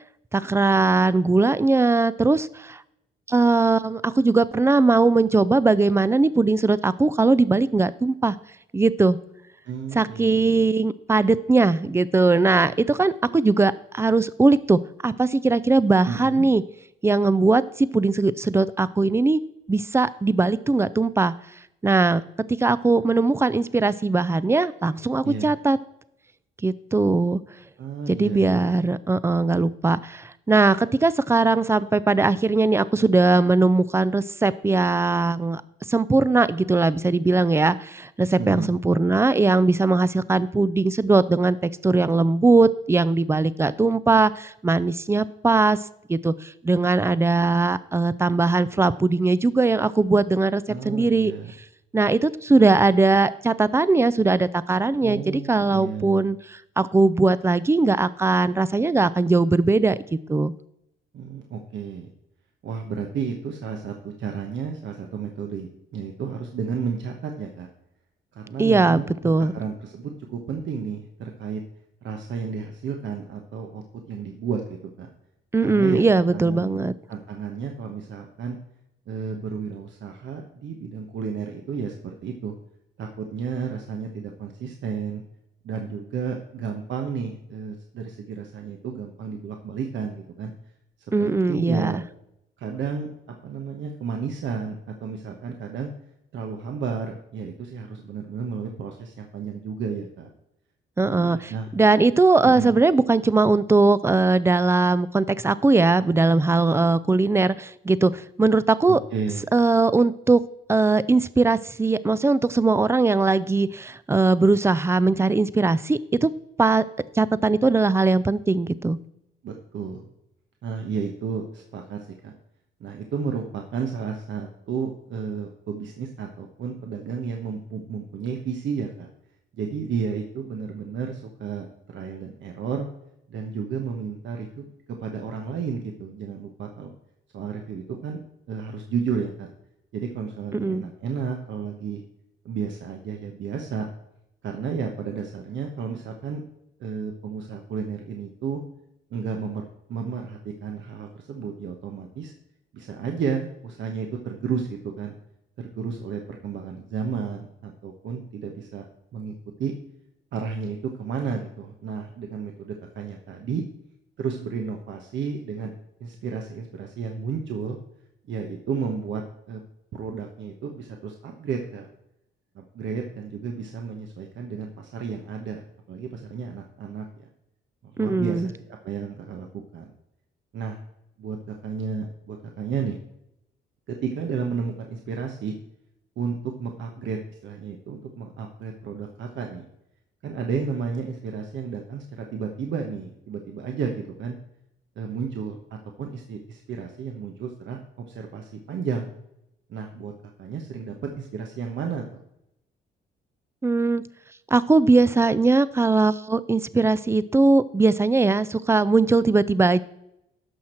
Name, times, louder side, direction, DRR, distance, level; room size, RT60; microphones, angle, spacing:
voice 1, 0.3-2.8 3.3-8.3 8.7-9.2 9.9-16.6 17.0-19.4 19.7-21.3 21.8-22.2 22.6-25.8 26.6-27.4 28.1-35.6 35.9-45.8 46.1-51.3 51.9-55.2 55.5-60.5 68.6-69.5 75.5-76.9 91.1-92.0 101.0-109.0 109.5-110.4 110.7-116.3 116.6-116.8 117.2-119.0 140.5-140.9 178.0-178.5 203.6-204.0 204.5-209.8, right 3 dB, 15° right, 17 dB, 0.4 m, -20 dB
voice 2, 9.6-10.7 16.1-16.5 25.2-25.5 27.8-28.8 38.4-38.7 50.7-51.5 55.0-56.2 61.1-62.1 62.6-67.7 68.3-71.6 72.0-75.1 75.6-76.8 77.1-78.6 79.1-82.5 83.0-85.2 85.6-90.5 91.2-92.0 92.6-93.1 93.4-94.8 95.0-95.9 96.3-100.3 101.0-101.7 102.4-102.7 108.9-109.5 119.4-120.0 120.6-122.3 122.8-129.1 129.5-132.9 133.3-134.7 135.0-136.9 137.3-138.2 138.5-139.5 139.9-142.0 142.4-143.9 144.4-146.4 146.8-148.6 149.1-152.3 152.7-155.2 155.6-158.8 159.1-159.3 159.6-159.7 160.3-163.6 164.2-165.7 166.0-167.8 168.3-169.6 169.9-171.9 172.5-175.6 175.9-177.1 177.9-179.9 180.5-180.8 181.2-183.0 183.9-185.5 186.2-189.6 190.2-194.4 195.0-195.6 196.0-199.1 199.7-200.1 200.4-202.2, right 6 dB, 70° right, 3 dB, 1.1 m, -32 dB
11.5 x 6.2 x 4.4 m, 0.80 s
cardioid pair, 90°, 20 cm